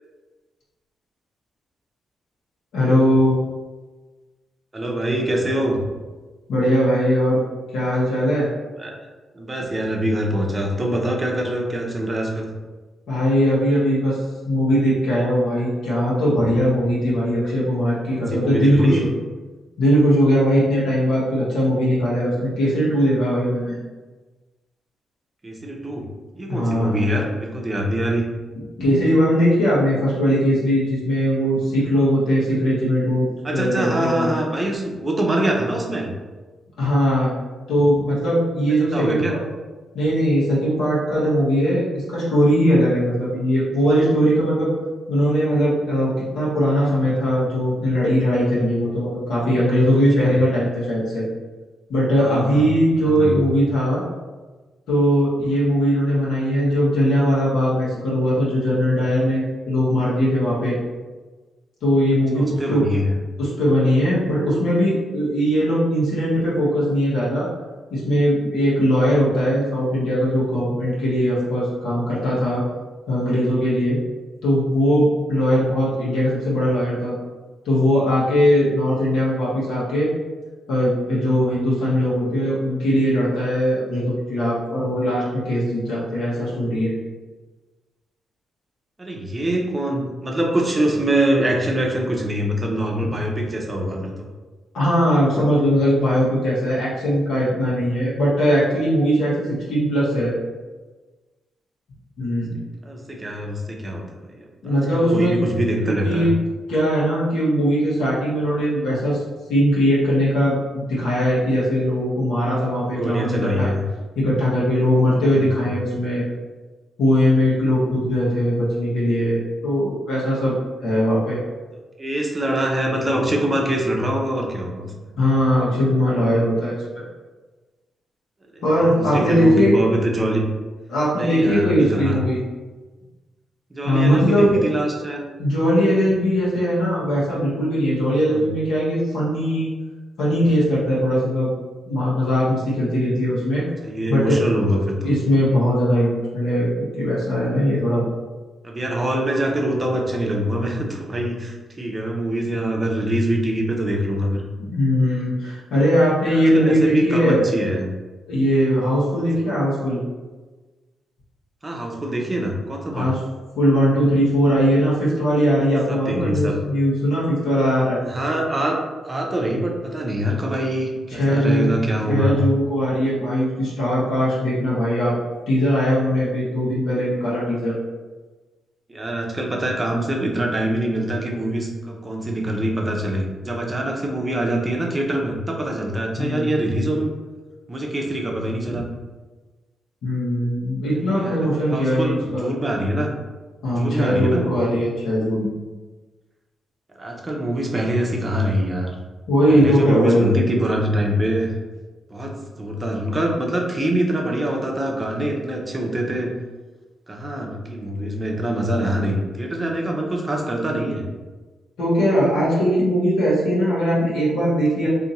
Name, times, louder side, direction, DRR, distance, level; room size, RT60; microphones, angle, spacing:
voice 1, 2.7-3.4 6.5-7.4 7.7-8.5 13.1-14.2 14.4-19.0 19.8-23.8 26.5-27.0 28.8-33.2 33.5-34.3 36.8-37.3 37.7-39.4 39.9-44.7 45.1-51.2 51.9-54.0 54.9-60.8 61.8-62.9 63.4-67.5 67.9-72.6 73.1-74.0 74.4-77.2 77.6-80.1 80.7-86.9 94.7-100.3 102.2-102.5 104.6-105.4 105.8-106.3 106.7-109.2 109.5-113.7 114.1-116.3 117.0-120.5 120.8-121.4 125.2-126.8 128.6-129.7 130.9-132.4 133.8-134.6 135.4-139.7 140.2-141.5 141.9-143.6 144.1-144.4 145.0-146.7 147.0-148.0 154.6-157.5 158.3-160.0 162.9-163.2 163.5-168.0 171.1-171.7 172.1-175.1 175.5-177.7 186.2-186.6 190.0-192.5 193.6-195.5 199.3-200.3 211.8-214.9, equal, 90° left, -8 dB, 1.1 m, -20 dB
voice 2, 4.7-5.8 8.8-9.0 9.3-12.5 18.1-19.0 25.4-26.1 26.4-28.2 33.4-36.1 38.8-39.4 50.2-50.4 52.2-52.7 53.0-53.5 62.3-63.1 89.0-94.3 102.5-106.3 112.9-113.8 115.2-115.7 122.0-124.9 128.6-130.4 131.1-132.2 133.7-135.2 138.1-138.4 143.8-145.1 148.6-154.4 156.2-157.9 159.2-159.5 161.6-163.1 165.9-166.6 168.0-168.8 169.0-172.4 178.9-187.1 187.7-188.9 190.9-193.1 193.7-194.6 197.0-199.0 199.5-201.6 202.1-206.3 207.1-211.0, right 1 dB, 20° right, 0 dB, 0.7 m, -24 dB
2.7 x 2.6 x 4.1 m, 1.3 s
cardioid pair, 95°, 0 cm